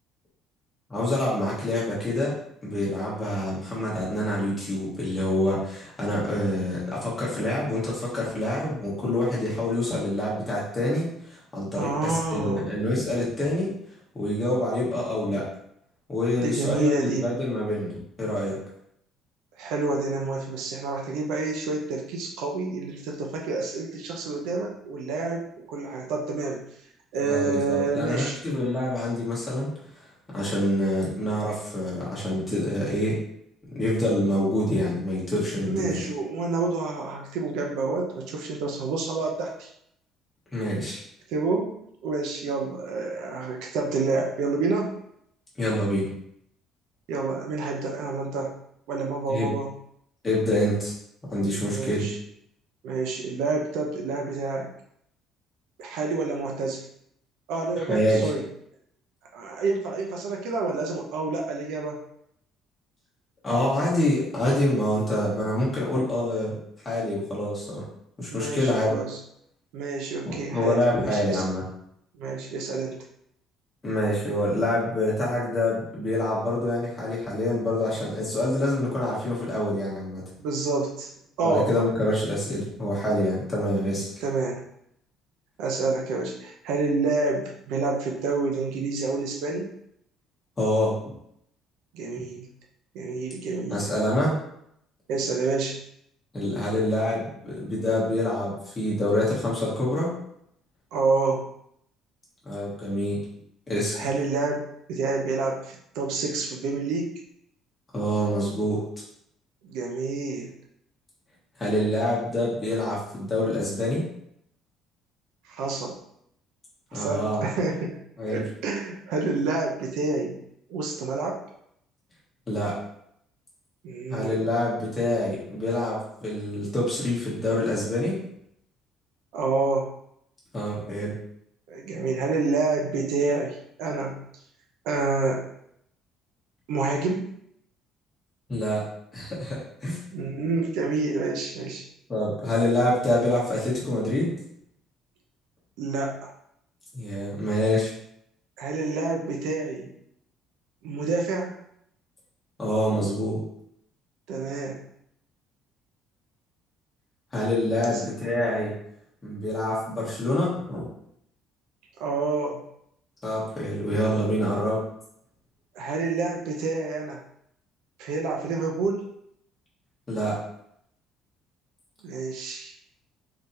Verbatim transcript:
عاوز ألعب معاك لعبة كده بيلعبها محمد عدنان على اليوتيوب، اللي هو أنا آه، أفكر في لاعب وأنت تفكر في لاعب، وكل واحد يحاول يوصل للاعب بتاع التاني عن طريق أسئلة، آه، إنه يسأل التاني ويجاوب عليه بأه أو لأ، دي والسؤال ده جميلة دي. بيتبادل ما بيننا. إيه رأيك؟ حلوة دي، أنا موافق، بس إحنا محتاجين بقى إيه شوية تركيز قوي اللي تفضل فاكر أسئلة الشخص اللي قدامك واللاعب وكل حاجة. طب تمام. اه بالظبط، آه أنا ماشي. هكتب اللاعب عندي مثلا عشان آه، نعرف آه، عشان ت- آه، إيه يفضل موجود، يعني ما يتوهش من دماغي. ماشي، وأنا برضه ه- هكتبه جنب أهوت، ما تشوفش أنت، بس هبص على الورقة بتاعتي. ماشي. اكتبه. ماشي يلا. آه كتبت اللاعب، يلا بينا. يلا بينا. يلا، مين هيبدأ، أنا ولا أنت؟ ولا بابا اب- وبابا؟ ابدأ أنت، ما عنديش مشكلة. ماشي. ماشي، اللاعب ده اللاعب بتاعك حالي ولا معتزل؟ اه لا، بجد حيالي. سوري. ينفع ينفع اسالك كده ولا لازم اه ولا الاجابه؟ اه عادي عادي، ما هو انت ما انا ممكن اقول اه حالي وخلاص، اه مش مشكلة ماشي عادي. خلاص. ماشي اوكي، هو حالي، لاعب ماشي حالي اسال. عامة. ماشي اسال انت. ماشي، هو اللاعب بتاعك ده بيلعب برضو يعني حالي حاليا برضو، عشان السؤال ده لازم نكون عارفينه في الأول يعني عامة. بالظبط. وبعد اه. كده ما نكررش الأسئلة. هو حالي يعني، تمام اسأل. تمام. اسالك يا باشا، هل اللاعب بيلعب في الدوري الانجليزي او الاسباني؟ اه. جميل. جميل جميل. أسأل أنا. اسال يا باشا. ال- هل اللاعب ده بيلعب في الدوريات الخمسة الكبرى؟ اه. اه جميل. اسأل. هل اللاعب بتاعي بيلعب في التوب ستة في البريمير ليج؟ اه مظبوط. جميل. هل اللاعب ده بيلعب في الدوري الأسباني؟ حصل. حصل. اه حلو. هل اللاعب بتاعي وسط ملعب؟ لا. هل مم. اللاعب بتاعي بيلعب في التوب ثلاثة في الدوري الأسباني؟ اه. اه حلو. جميل. هل اللاعب بتاعي انا آه مهاجم؟ لا. مم. جميل، ماشي ماشي. طب هل اللاعب بتاعي بيلعب في أتلتيكو مدريد؟ لا. يا ماشي. هل اللاعب بتاعي مدافع؟ اه مظبوط. تمام. هل اللاعب اسأل. بتاعي بيلعب في برشلونة؟ اه. طب حلو، يلا بينا قرب. هل اللاعب بتاعي انا بيلعب في ليفربول؟ لا. ماشي.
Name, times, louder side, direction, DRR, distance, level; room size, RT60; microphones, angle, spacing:
voice 1, 0.9-2.3 2.6-13.7 14.1-15.4 16.1-17.9 18.2-18.6 27.2-29.7 30.3-33.2 33.7-36.0 40.5-41.0 45.6-46.0 49.3-49.5 50.2-50.9 51.3-52.1 57.9-58.3 63.4-66.5 66.8-67.8 68.2-68.9 70.2-71.6 73.8-80.2 81.4-84.1 90.6-90.9 93.7-94.4 96.3-100.1 102.4-103.2 103.7-104.1 107.9-108.8 111.6-114.0 116.9-117.4 118.2-118.4 122.5-122.7 124.1-128.2 130.5-131.1 138.5-138.8 139.1-140.0 142.1-144.3 146.9-147.9 152.6-153.4 157.3-158.7 159.2-160.9 163.2-164.8 170.1-170.4, left 1 dB, 15° left, -7 dB, 1.5 m, -26 dB
voice 2, 11.8-12.8 16.4-17.3 19.6-26.6 27.1-28.4 35.7-39.7 41.3-41.7 42.0-45.0 47.1-48.6 48.9-49.7 51.7-52.2 52.8-54.7 55.8-56.8 57.5-58.4 59.3-62.0 68.3-69.2 69.7-71.4 72.2-73.0 80.4-81.1 81.4-81.7 84.2-84.6 85.6-89.7 91.9-92.5 92.9-93.8 95.1-95.8 100.9-101.4 103.9-107.1 109.6-110.5 115.5-116.0 116.9-118.0 118.3-120.4 120.7-121.4 123.8-124.4 129.3-129.9 131.7-134.2 134.8-135.4 136.7-137.3 140.1-141.9 145.8-146.3 148.6-149.9 150.8-151.5 154.3-154.8 157.8-158.0 162.0-162.6 165.7-167.2 168.0-169.1 172.0-172.7, right 3 dB, 80° right, 1 dB, 0.7 m, -28 dB
3.9 x 3.2 x 2.8 m, 0.72 s
cardioid pair, 160°, 0 cm